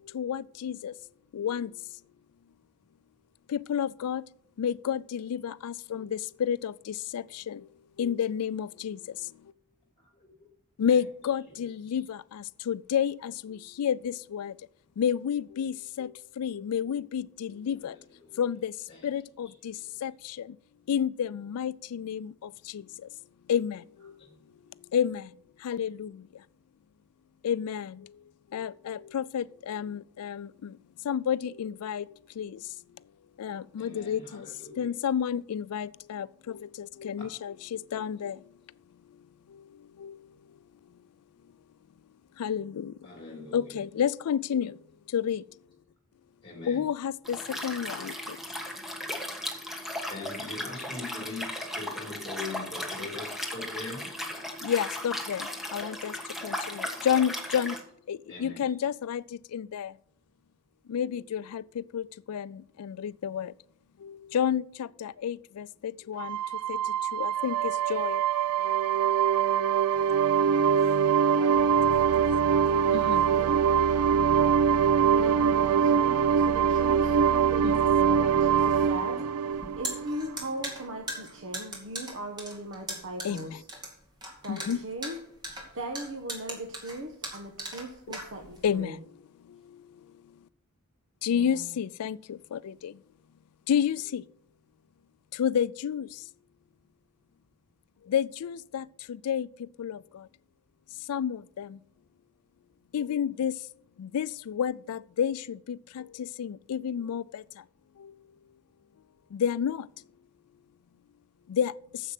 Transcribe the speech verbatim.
to what Jesus wants. People of God, may God deliver us from the spirit of deception in the name of Jesus. May God deliver us today as we hear this word. May we be set free. May we be delivered from the spirit of deception in the mighty name of Jesus. Amen. Amen. Hallelujah. Amen. Uh, uh, Prophet, um, um, somebody invite, please. Uh, moderators. Can someone invite uh, Prophetess Kenisha? She's down there. Hallelujah. Okay, let's continue to read. Amen. Who has the second one? Yeah, stop there. I want us to continue. John, John, Amen. You can just write it in there. Maybe it will help people to go and, and read the word. John chapter eight, verse thirty-one to thirty-two. I think it's Joy. Amen. Mm-hmm. Then you will know the truth, and the truth will set you free. Amen. Do you see? Thank you for reading. Do you see? To the Jews, the Jews that today, people of God, some of them, even this, this word that they should be practicing even more better, they are not. They are,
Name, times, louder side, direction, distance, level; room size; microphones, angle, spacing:
voice 1, 0.1-0.9 1.3-1.7 3.5-4.2 4.6-7.6 8.0-9.0 10.8-14.5 15.0-16.1 16.4-18.0 18.4-18.7 19.0-20.5 20.9-22.8 23.5-23.8 24.9-25.3 25.6-26.1 27.4-28.0 28.5-30.7 31.1-32.0 32.4-32.6 33.4-34.5 34.8-38.4 40.0-40.1 42.4-42.9 43.5-44.8 45.1-45.4 46.7-48.4 53.0-53.2 54.6-56.2 56.4-57.8 58.1-59.2 59.5-59.9 60.9-63.5 64.0-66.4 66.7-66.8 67.1-68.2 71.5-71.7 72.9-73.2 77.6-77.7 83.2-83.6 84.5-84.8 88.6-89.0 91.2-92.9 93.7-94.2 95.4-96.1 98.1-98.9 99.2-99.5 99.8-100.0 101.1-101.8 102.9-103.6 104.0-107.4 108.0-108.1 109.3-109.9 111.5-111.7, left 8 dB, 85° left, 0.4 m, -30 dB
voice 2, 10.0-10.5 10.8-11.0 11.5-12.0 18.2-18.4 18.9-19.1 24.2-24.6 33.8-34.9 37.2-37.3 43.0-43.8 46.4-46.8 50.1-54.2 58.3-58.7, left 3 dB, 25° left, 3.0 m, -42 dB
Liquid, 47.2-57.8, left 1 dB, ahead, 1.4 m, -36 dB
sound 1, 66.2-80.6, right 7 dB, 90° right, 0.4 m, -23 dB
voice 3, 70.4-73.6 75.0-79.5 79.8-83.6 84.4-85.2 85.7-89.0 91.3-91.8, right 1 dB, 65° right, 1.1 m, -39 dB
sound 2, 79.5-88.7, right 1 dB, 20° right, 2.3 m, -39 dB
9.8 x 7.5 x 5.9 m
head